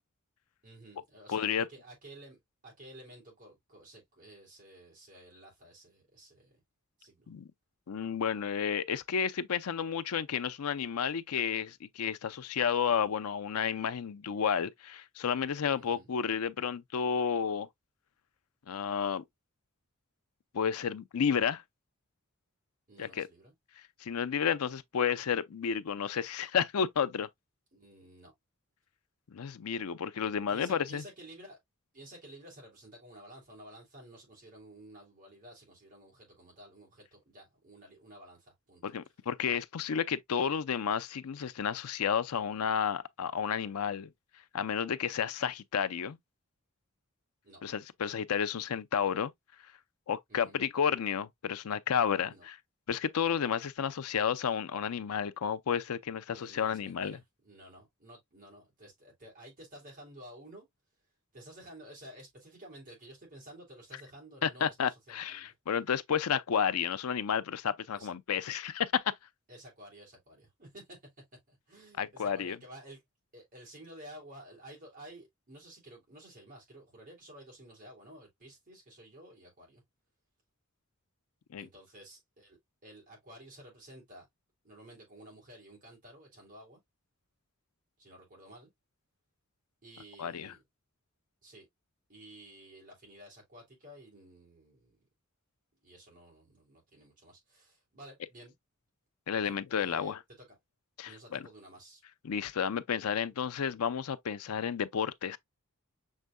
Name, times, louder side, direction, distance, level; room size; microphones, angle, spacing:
voice 1, 0.6-6.5 7.0-7.3 15.7-16.1 22.9-23.5 27.7-28.3 30.5-31.6 31.9-38.8 47.4-47.6 50.3-50.6 52.3-52.5 53.3-53.4 56.3-60.7 61.3-65.5 67.9-68.1 69.5-71.0 71.5-73.0 73.3-79.8 81.6-84.3 84.6-86.8 88.0-88.7 89.8-90.6 91.4-91.7 92.1-95.0 95.8-98.5 99.4-100.6 101.0-102.0, right 1 dB, 40° right, 3.0 m, -52 dB
voice 2, 1.3-1.7 7.3-7.5 7.9-17.7 18.7-19.2 20.5-21.6 23.0-23.3 24.0-27.3 29.3-31.0 38.8-44.1 44.5-46.2 47.6-49.3 50.1-52.6 52.9-57.2 64.4-69.0 72.0-72.6 81.5-81.7 90.2-90.5 99.3-100.2 101.0-101.5 102.2-105.4, left 7 dB, 85° left, 0.5 m, -31 dB
6.5 x 3.6 x 2.2 m
head